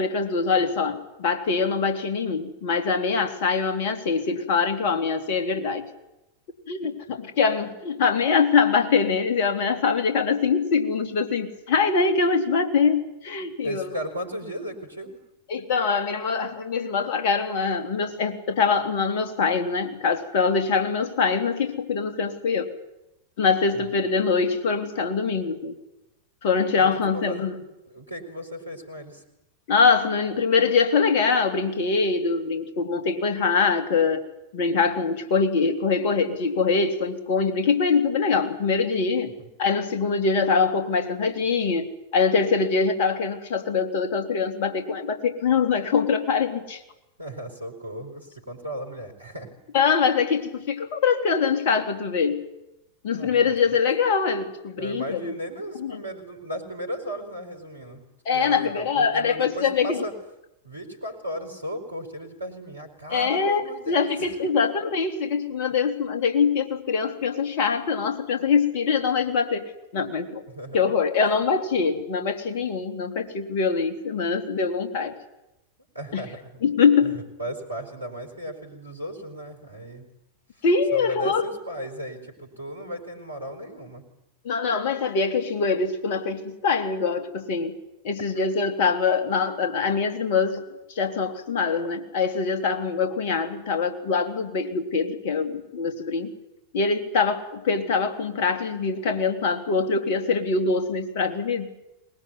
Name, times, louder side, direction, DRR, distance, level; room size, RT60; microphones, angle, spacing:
voice 1, 0.0-5.9 6.7-13.9 15.5-22.7 23.4-25.7 26.4-27.6 29.7-34.2 34.5-39.3 39.6-41.8 42.1-46.8 49.7-52.4 53.0-55.4 55.8-56.0 58.2-60.0 63.1-63.6 63.9-69.6 69.9-70.4 70.7-75.1 76.1-76.2 76.6-77.1 80.6-81.4 84.4-87.8 88.0-90.6 90.9-96.3 96.7-101.7, left 5 dB, 50° left, 8 dB, 3.3 m, -23 dB
voice 2, 13.6-15.2 23.7-23.9 26.8-29.2 39.4-39.5 47.2-49.5 53.1-53.6 54.8-58.0 58.3-60.2 60.6-64.3 70.5-71.3 75.9-76.6 77.0-80.1 80.6-80.7 80.9-84.0, equal, 80° right, 5 dB, 4.8 m, -36 dB
23.0 x 20.5 x 9.7 m, 0.91 s
figure-of-eight pair, 90°, 0 cm